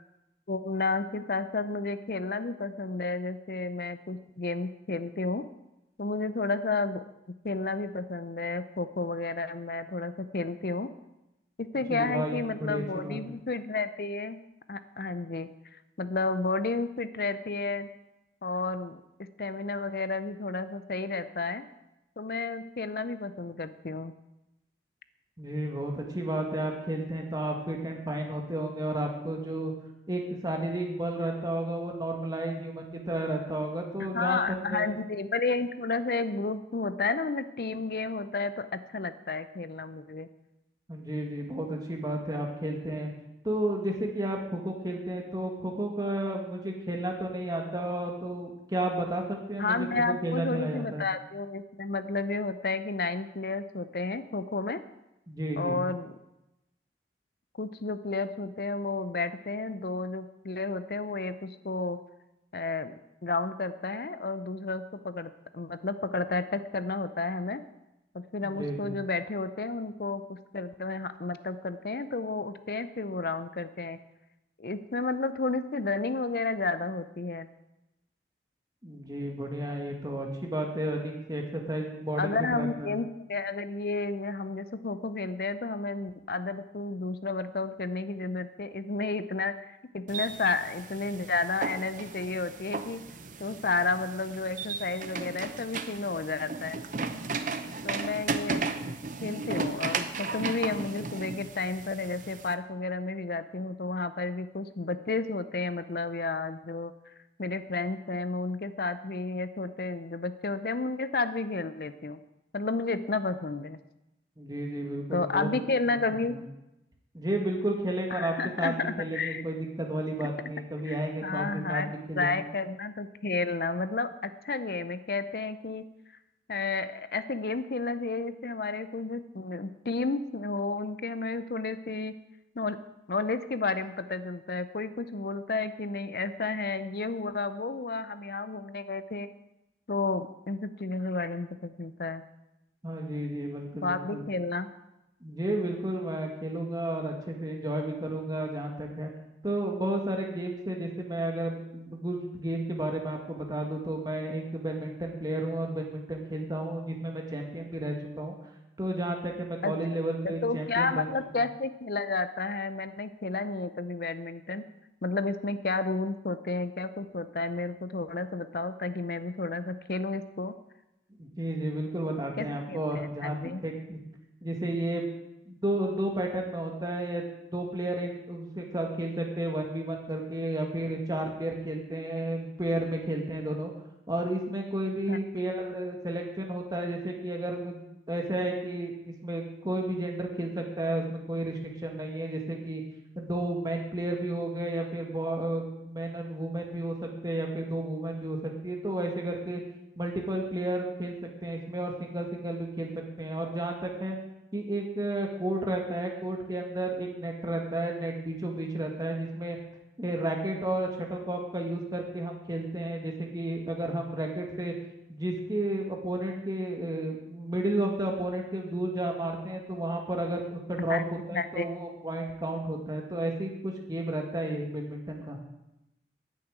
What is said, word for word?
घूमना के साथ साथ मुझे खेलना भी पसंद है। जैसे मैं कुछ गेम्स खेलती हूँ, तो मुझे थोड़ा सा घु- खेलना भी पसंद है। खो खो वगैरह मैं थोड़ा सा खेलती हूँ। इससे जी क्या है वाह, ये कि तो बड़ी मतलब अच्छी बॉडी बात भी है। फिट रहती है। हाँ हाँ जी, मतलब बॉडी भी फिट रहती है और स्टेमिना वगैरह भी थोड़ा सा सही रहता है, तो मैं खेलना भी पसंद करती हूँ। जी बहुत अच्छी बात है, आप खेलते हैं तो आप फिट एंड फाइन होते होंगे, और आपको जो एक शारीरिक बल रहता होगा वो नॉर्मलाइज ह्यूमन की तरह रहता होगा, तो जहाँ हाँ तक हाँ मैं। जी, पर ये थोड़ा सा एक ग्रुप होता है ना, मतलब टीम गेम होता है, तो अच्छा लगता है खेलना मुझे। जी जी बहुत अच्छी बात है, आप खेलते हैं। तो जैसे कि आप खो खो खेलते हैं, तो खो खो का मुझे खेलना तो नहीं आता, तो क्या आप बता सकते हैं हाँ, मुझे मैं खो खो आपको खेलना थोड़ी नहीं सी आता है? बताती हूँ। इसमें मतलब ये होता है कि नाइन प्लेयर्स होते हैं खो खो में। जी जी। और कुछ जो प्लेयर्स होते हैं वो बैठते हैं, दो जो प्लेयर होते हैं वो एक उसको राउंड करता है और दूसरा उसको पकड़ता, मतलब पकड़ता है, टच करना होता है हमें। और फिर हम जी उसको, जी। जो बैठे होते हैं उनको पुश करते हैं, हाँ, मतलब करते हैं, तो वो उठते हैं, फिर वो राउंड करते हैं। इसमें मतलब थोड़ी सी रनिंग वगैरह ज्यादा होती है। जी बढ़िया है, ये तो अच्छी बात है, रनिंग से एक्सरसाइज बॉडी अगर फिट हम रहता है। गेम्स अगर ये ये हम जैसे खो खो खेलते हैं, तो हमें अदर कोई दूसरा वर्कआउट करने की जरूरत है। इसमें इतना इतने सा, इतने ज्यादा एनर्जी चाहिए होती है कि वो सारा मतलब जो एक्सरसाइज वगैरह है सब इसी में हो जाता है। तो मैं ये खेलती हूँ और पसंद भी है मुझे। सुबह के टाइम पर है, जैसे पार्क वगैरह में भी जाती हूँ, तो वहां पर भी कुछ बच्चे होते हैं, मतलब या जो मेरे फ्रेंड्स हैं, मैं उनके साथ भी, या छोटे जो बच्चे होते हैं मैं उनके साथ भी खेल लेती हूँ। मतलब मुझे इतना पसंद है। जी जी तो बिल्कुल, आप बहुत भी खेलना अच्छी कभी। बात। जी बिल्कुल खेलेंगे, और आपके साथ भी खेलेंगे, कोई दिक्कत वाली बात नहीं है, कभी आएंगे तो हाँ आपके साथ हाँ, भी ट्राई खेलेंगे। करना तो खेलना, मतलब अच्छा गेम है। कहते हैं कि अ, ऐसे गेम खेलना चाहिए जिससे हमारे कुछ जो टीम्स हो उनके हमें थोड़ी सी नॉलेज के बारे में पता चलता है। कोई कुछ बोलता है कि नहीं ऐसा है, ये हुआ वो हुआ, हम यहाँ घूमने गए थे, तो इन सब चीजों के बारे में पता चलता है। हाँ जी जी बिल्कुल तो आप भी बिल्कुल। खेलना। जी बिल्कुल, मैं खेलूंगा और अच्छे से एंजॉय भी करूंगा जहाँ तक है। तो बहुत सारे गेम्स है, जैसे मैं अगर कुछ गेम के बारे में आपको बता दूं, तो मैं एक बैडमिंटन प्लेयर हूँ और बैडमिंटन खेलता हूँ, जिसमें मैं चैंपियन भी रह चुका हूँ। तो जहाँ तक है, मैं कॉलेज लेवल अच्छा, पे एक तो क्या चैंपियन बन मतलब चुका हूँ। कैसे खेला जाता है? मैंने खेला नहीं है कभी बैडमिंटन। मतलब इसमें क्या रूल्स होते हैं, क्या कुछ होता है, मेरे को थोड़ा सा बताओ ताकि मैं भी थोड़ा सा खेलूं इसको। जी जी बिल्कुल बताते हैं कैसे आपको। खेलते और हैं? हाँ जहाँ जी। तक है कि जैसे ये दो दो पैटर्न में होता है, या दो प्लेयर एक उसके साथ खेल सकते हैं वन वी वन करके, या फिर चार प्लेयर खेलते हैं, पेयर में खेलते हैं दोनों। और इसमें कोई हाँ भी जी। पेयर सिलेक्शन होता है, जैसे कि अगर ऐसा है कि इसमें कोई भी जेंडर खेल सकता है, उसमें कोई रिस्ट्रिक्शन नहीं है, जैसे कि दो मैन प्लेयर भी हो गए, या फिर मैन और वुमेन भी हो सकते हैं, या फिर दो वुमेन भी हो सकती है, तो ऐसे करके मल्टीपल प्लेयर खेल सकते हैं इसमें, और सिंगल सिंगल भी खेल सकते हैं। और जहाँ तक है कि एक कोर्ट रहता है, कोर्ट के अंदर एक नेट रहता है, नेट बीचों बीच रहता है, जिसमें रैकेट और शटलकॉक का यूज करके हम खेलते हैं। जैसे कि अगर हम रैकेट से जिसके अपोनेंट के मिडिल ऑफ द अपोनेंट के दूर जा मारते हैं, तो वहां पर अगर उसका हाँ ड्रॉप जी। होता है हाँ तो जी। वो पॉइंट काउंट होता है। तो ऐसे ही कुछ गेम रहता है ये बैडमिंटन का।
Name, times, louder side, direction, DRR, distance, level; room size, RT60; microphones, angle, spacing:
voice 1, 0.5-5.4 6.0-7.0 7.4-10.9 11.6-14.4 14.7-17.9 18.4-21.7 22.2-24.1 34.1-40.3 49.6-54.8 55.6-56.1 57.6-62.0 62.5-62.9 63.2-67.6 68.1-74.0 74.6-77.5 82.2-93.0 93.4-96.8 97.8-98.7 99.2-106.9 107.4-112.2 112.5-113.8 115.1-116.4 118.1-119.4 120.8-125.9 126.5-132.1 132.6-132.8 133.1-139.3 139.9-142.2 143.8-144.7 159.6-159.7 160.2-164.6 165.0-170.5 172.4-173.6 185.1-185.2 220.9-221.7, left 3 dB, 60° left, 13 dB, 0.6 m, -31 dB
voice 2, 11.9-13.2 25.4-29.7 30.1-34.4 34.7-34.9 40.9-43.1 43.4-49.2 49.5-51.0 55.3-55.8 68.4-68.9 78.8-83.0 114.4-115.5 115.9-116.0 116.3-116.4 117.1-122.3 142.8-144.3 145.2-149.1 149.4-158.4 158.8-161.1 171.2-174.0 174.4-175.0 175.5-177.2 177.5-183.7 184.1-192.8 193.2-199.6 200.0-201.2 201.4-204.2 204.5-209.6 210.0-214.7 215.1-221.0 221.3-225.4, right 1 dB, 20° right, 2 dB, 1.9 m, -32 dB
sound 1, 90.1-102.5, right 4 dB, 45° right, 0.8 m, -35 dB
9.9 x 8.9 x 8.8 m, 0.91 s
head